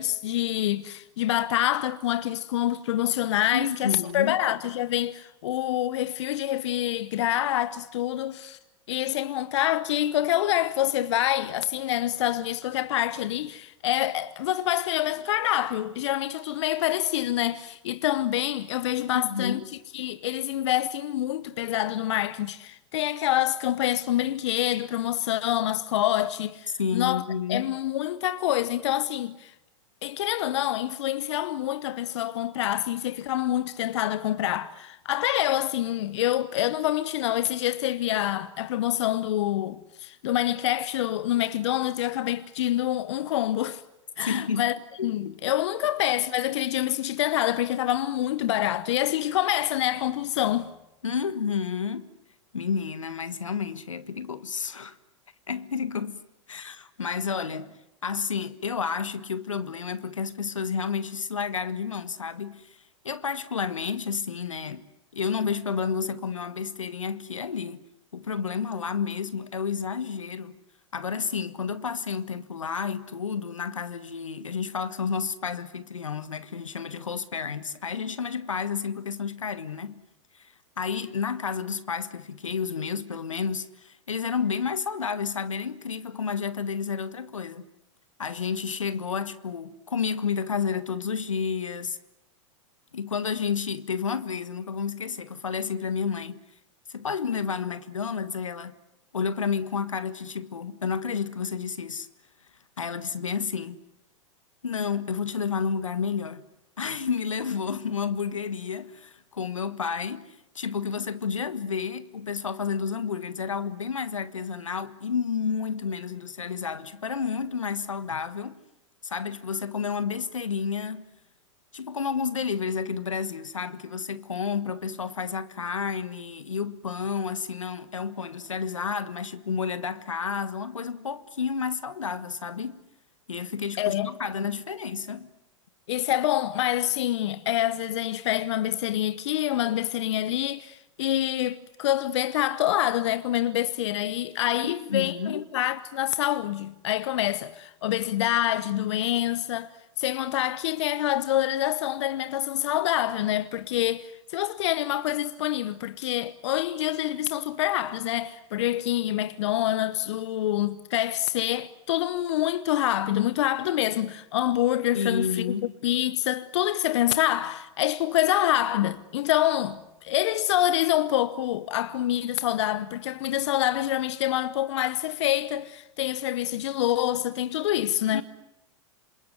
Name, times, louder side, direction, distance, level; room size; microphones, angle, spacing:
voice 1, 0.0-8.6 8.9-19.6 19.9-27.2 27.5-29.5 30.0-43.8 44.2-50.7 133.8-134.1 135.9-149.7 150.0-165.5 165.8-178.2, left 13 dB, 65° left, 0.9 m, -26 dB
voice 2, 3.5-4.3 19.1-19.6 26.8-27.7 44.2-44.7 45.0-45.4 51.0-52.1 52.5-55.0 55.5-56.2 56.5-62.7 63.0-64.8 65.1-67.8 68.1-70.6 70.9-80.0 80.8-87.7 88.2-92.0 92.9-96.4 96.9-98.8 99.1-102.1 102.8-103.8 104.6-106.4 106.8-118.6 119.0-121.1 121.7-132.8 133.3-135.3 144.6-145.4 164.9-165.7 178.1-178.2, left 6 dB, 90° left, 1.5 m, -30 dB
27.5 x 27.0 x 7.8 m
hypercardioid pair, 105°, 16 cm